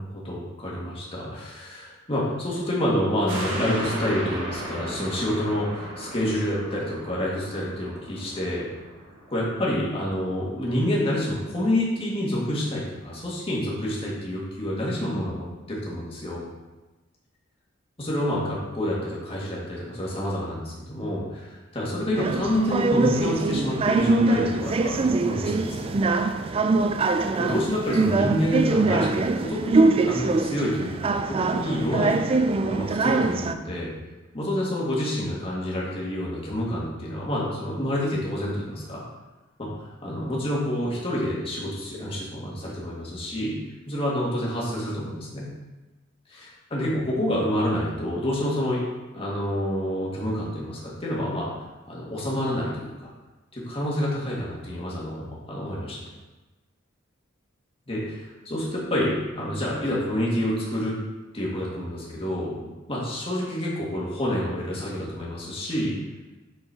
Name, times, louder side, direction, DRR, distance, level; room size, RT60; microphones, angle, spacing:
voice 1, 0.0-8.7 9.3-16.5 18.0-25.9 27.4-32.2 32.6-33.9 34.3-39.0 39.6-39.7 40.0-43.5 43.9-45.5 46.3-48.8 49.1-51.5 51.9-53.1 53.5-56.0 57.9-61.0 61.3-65.9, equal, 30° left, -6 dB, 1.9 m, -28 dB
sound 1, 3.3-9.9 10.4-10.5, right 1 dB, 70° right, 1.9 m, -35 dB
sound 2, 22.1-33.5, right 3 dB, 30° right, 0.3 m, -23 dB
6.9 x 4.5 x 4.6 m, 1.1 s
head